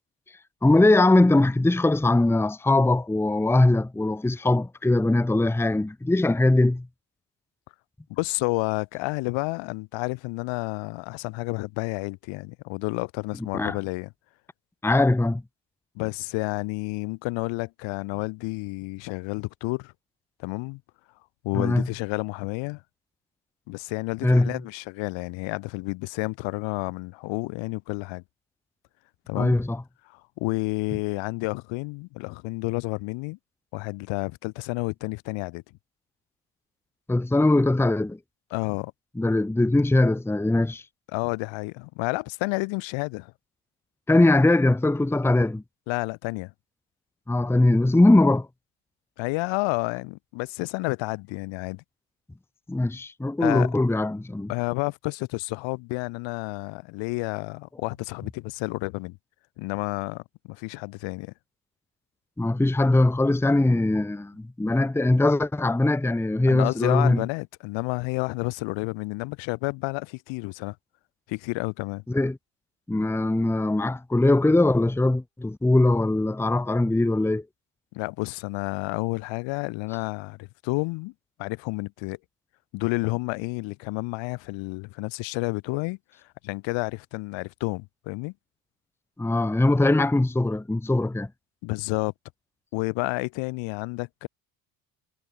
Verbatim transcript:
امال ايه يا عم؟ انت ما حكيتليش خالص عن اصحابك و- واهلك، ولو في صحاب كده بنات ولا اي حاجه ما حكيتليش عن الحاجات دي انت. بص، هو كأهل بقى انت عارف ان انا احسن حاجة بحبها هي عيلتي يعني، ودول اكتر ناس مقربة ع- ليا. عارف انا. بس يعني ممكن اقول لك انا والدي شغال دكتور. تمام. ووالدتي تمام. شغالة محامية. بس يعني والدتي حلو. حاليا مش شغالة، يعني هي قاعدة في البيت، بس هي متخرجة من حقوق يعني وكل حاجة. تمام. ايوه صح. وعندي اخين، الاخين دول اصغر مني. واحد ده في تالتة ثانوي والتاني في تانية اعدادي. ثالثه ثانوي وثالثه اعدادي. اه. ده ده اتنين شهاده السنه دي، ماشي. اه دي حقيقة، ما لا بس تانية اعدادي مش شهادة. تاني اعدادي؟ انا فاكر ثالثه اعدادي. لا لا تانية. اه تاني، بس مهمه برضه. هي اه يعني بس سنة بتعدي يعني عادي. ماشي، هو كله آه. كله بيعدي ان شاء الله. آه بقى في قصة الصحاب دي، يعني أنا ليا واحدة صاحبتي بس هي القريبة مني. إنما مفيش حد تاني يعني. ما فيش حد خالص يعني؟ بنات؟ انت قصدك على البنات يعني، هي أنا بس قصدي اه القريبه على منك؟ البنات، إنما هي واحدة بس القريبة مني، إنما كشباب بقى لأ، في كتير بصراحة. في كتير أوي كمان. زي ما- ما- معاك في الكليه وكده، ولا شباب طفوله، ولا اتعرفت عليهم جديد، ولا ايه؟ لأ بص، أنا أول حاجة اللي أنا عرفتهم، عارفهم من ابتدائي. دول اللي هم إيه اللي كمان معايا في ال... في نفس الشارع بتوعي. عشان كده عرفت إن عرفتهم، فاهمني. اه يعني هم طالعين معاك من صغرك من صغرك يعني. بالظبط. وبقى ايه تاني عندك؟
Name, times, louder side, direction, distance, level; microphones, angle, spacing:
voice 1, 0.6-6.9 13.5-13.8 14.8-15.4 21.5-21.9 24.2-24.6 29.3-29.8 37.1-38.2 39.2-40.8 44.1-45.6 47.3-48.5 52.7-54.5 62.4-67.2 72.1-72.4 72.9-77.4 89.2-91.3, left 2 dB, 5° left, 1.1 m, -21 dB
voice 2, 8.1-14.1 15.9-19.9 20.4-20.8 21.4-22.8 23.7-28.2 29.3-29.6 30.1-33.4 33.7-35.6 38.5-38.9 41.1-43.3 45.9-46.5 49.2-51.8 53.4-53.7 54.5-59.2 59.6-61.3 66.5-70.7 71.3-72.0 77.9-81.1 81.4-82.2 82.7-86.0 86.4-88.3 91.6-92.1 92.7-94.3, left 25 dB, 80° left, 7.9 m, -30 dB
cardioid pair, 115°, 44 cm